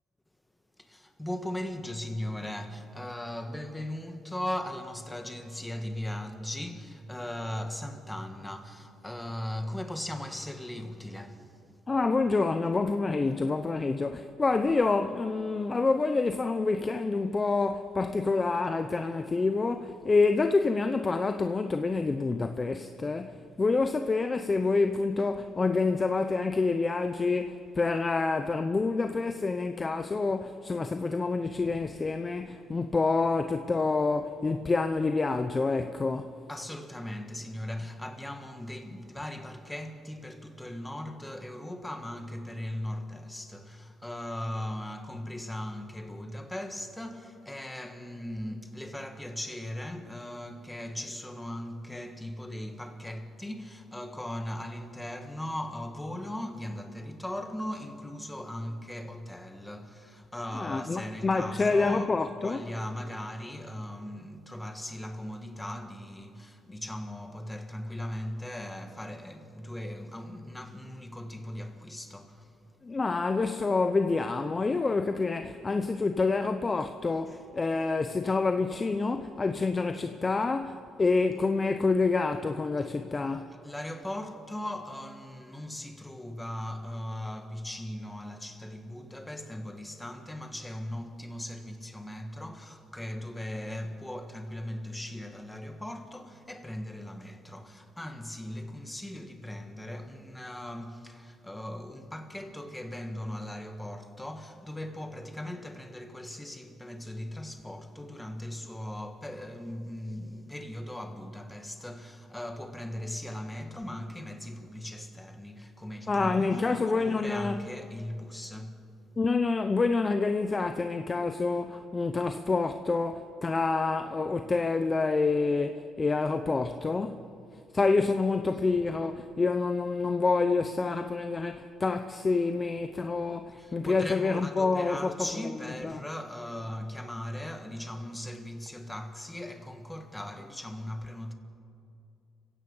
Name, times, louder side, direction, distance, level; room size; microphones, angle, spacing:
voice 1, 0.8-11.5 36.5-72.5 77.3-77.4 83.6-118.9 133.5-141.3, left 1 dB, 10° left, 1.7 m, -38 dB
voice 2, 11.9-36.4 60.5-62.6 72.8-83.5 116.1-117.7 119.2-127.2 127.7-135.5 135.8-136.0, left 3 dB, 25° left, 0.7 m, -27 dB
30.0 x 16.5 x 5.5 m
cardioid pair, 120°, 0 cm